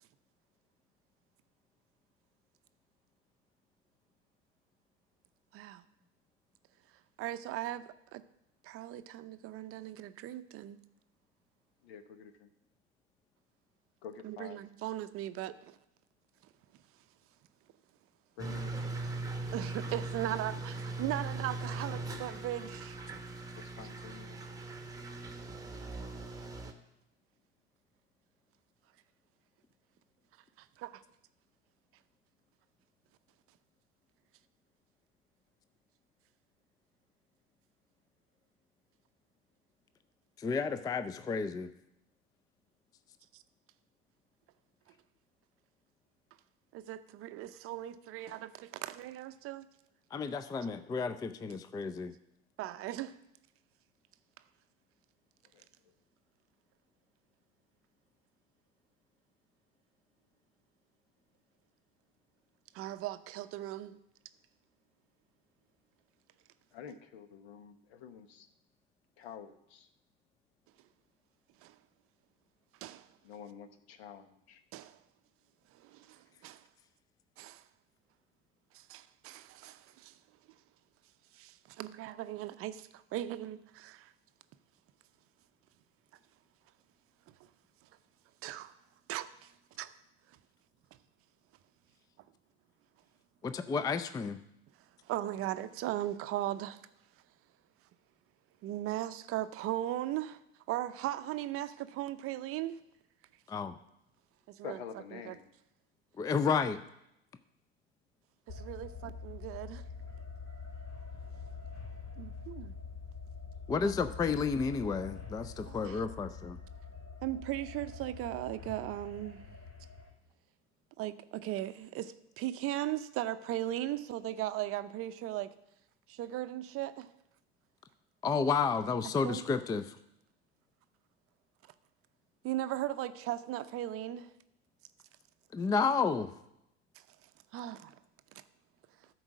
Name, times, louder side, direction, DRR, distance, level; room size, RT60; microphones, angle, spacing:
voice 1, 5.5-5.8 7.2-8.2 8.6-10.8 14.2-15.8 19.0-19.2 19.5-23.0 23.8-23.9 30.6-31.0 43.3-43.4 46.7-49.7 52.6-53.2 62.7-64.0 71.6-71.7 72.8-73.1 74.7-75.0 75.7-76.6 77.4-77.6 78.7-80.2 81.3-84.1 88.4-88.8 89.1-89.5 89.8-89.9 90.3-90.4 95.0-96.8 98.6-100.4 100.7-102.8 104.5-105.4 108.5-109.8 112.2-112.8 113.8-113.9 115.6-116.0 117.2-119.4 121.0-125.5 126.1-127.1 129.0-129.4 132.4-134.3 137.5-137.9 138.3-138.4, right 13 dB, 45° right, 12 dB, 0.6 m, -38 dB
voice 2, 11.8-12.5 14.0-14.6 18.4-18.7 23.8-24.4 55.5-55.6 66.7-68.5 69.2-69.9 73.2-74.6 104.6-105.5, left 7 dB, 70° left, 10 dB, 1.0 m, -48 dB
sound 1, 18.4-26.7, right 2 dB, 10° right, 1.2 m, -40 dB
voice 3, 40.4-41.7 50.1-52.1 93.4-94.4 103.5-103.7 106.2-106.8 113.7-116.6 128.2-129.8 135.5-136.3, left 5 dB, 10° left, 12 dB, 0.4 m, -31 dB
sound 2, 108.5-120.1, left 4 dB, 50° left, 4.5 m, -45 dB
12.5 x 4.7 x 6.3 m, 0.81 s
hypercardioid pair, 80°, 32 cm